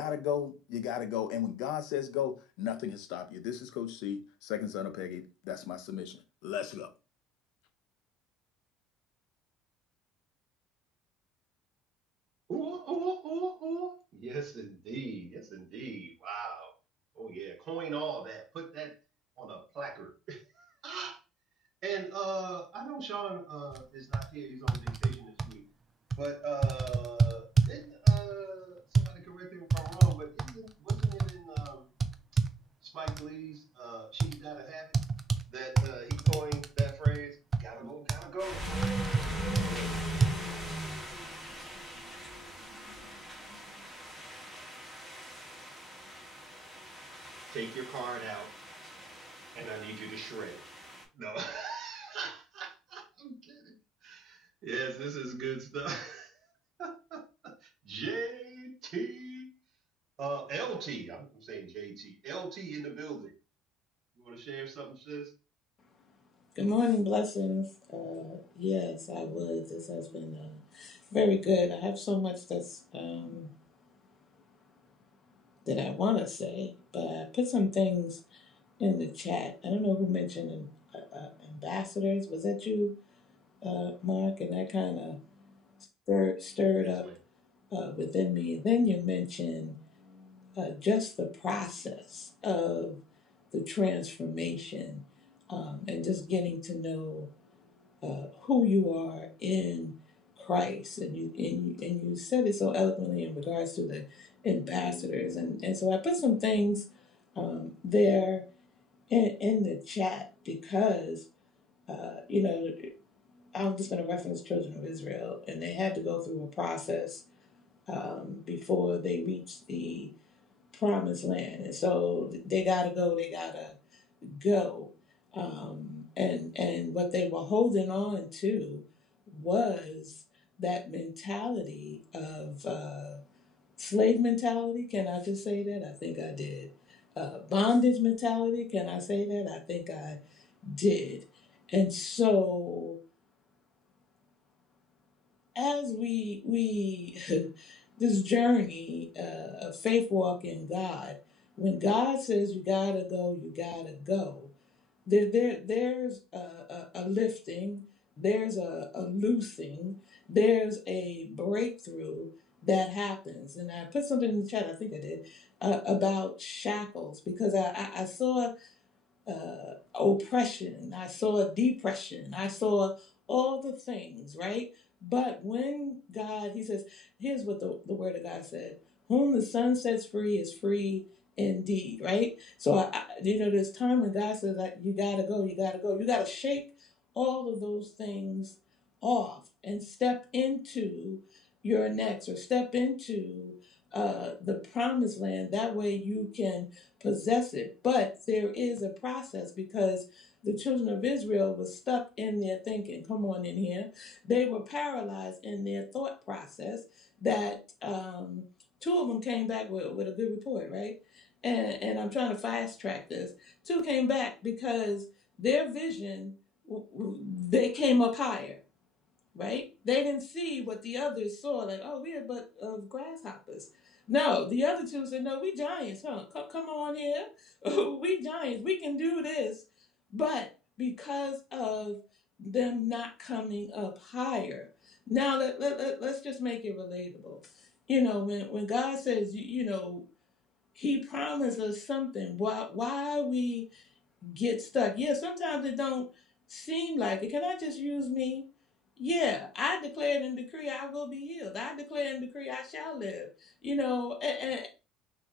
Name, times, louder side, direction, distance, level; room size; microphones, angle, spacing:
voice 1, 0.0-6.9, left 10 dB, 85° left, 0.7 m, -35 dB
voice 2, 12.5-16.7 17.2-19.0 19.4-21.2 21.8-25.6 26.2-31.8 32.8-35.0 35.5-38.6 39.5-39.9 47.5-48.5 49.5-50.6 51.2-53.8 54.0-56.4 56.8-59.5 60.2-63.3 64.2-65.3 86.8-87.2, right 4 dB, 50° right, 1.1 m, -40 dB
sound 1, 23.7-23.8 24.1-24.2 24.7-25.5 26.1-26.3 26.6-27.7 28.1-28.3 28.9-29.1 29.7-31.3 31.6-31.7 32.0-32.5 33.1-33.2 34.2-34.4 34.9-35.4 35.8-37.2 37.5-37.6 38.1-38.2 38.8-39.3 39.5-39.7 40.2-40.3, right 4 dB, 25° right, 0.4 m, -27 dB
sound 2, 38.4-51.0, equal, 5° right, 1.6 m, -40 dB
voice 3, 66.6-73.5 75.7-78.4 78.8-80.7 80.9-82.9 83.6-85.2 86.1-87.1 87.7-89.8 90.1-93.0 93.5-95.0 95.5-97.3 98.0-99.9 100.4-106.8 107.3-108.5 109.1-111.2 111.9-112.9 113.5-117.2 117.9-120.1 120.7-123.7 124.2-124.9 125.3-128.8 129.3-130.1 130.6-133.2 133.8-136.7 137.2-140.2 140.6-141.2 141.7-143.0 145.5-151.2 151.6-154.5 155.1-157.8 158.2-159.9 160.3-162.3 162.6-168.7 169.3-174.7 175.0-178.7 179.1-181.0 181.4-186.7 187.2-188.5 189.0-191.2 191.6-193.5 193.9-206.8 207.2-208.4 208.8-211.0 211.4-213.3 213.7-215.0 215.4-216.3 216.6-218.6 219.3-223.6 224.1-227.3 227.6-229.6 230.1-230.5 230.8-232.0 232.4-234.7 235.1-237.4 237.9-240.0 240.8-243.8 244.2-246.1 246.5-248.4 249.0-254.7, left 4 dB, 35° left, 1.2 m, -31 dB
5.8 x 3.0 x 2.6 m
cardioid pair, 135°, 0 cm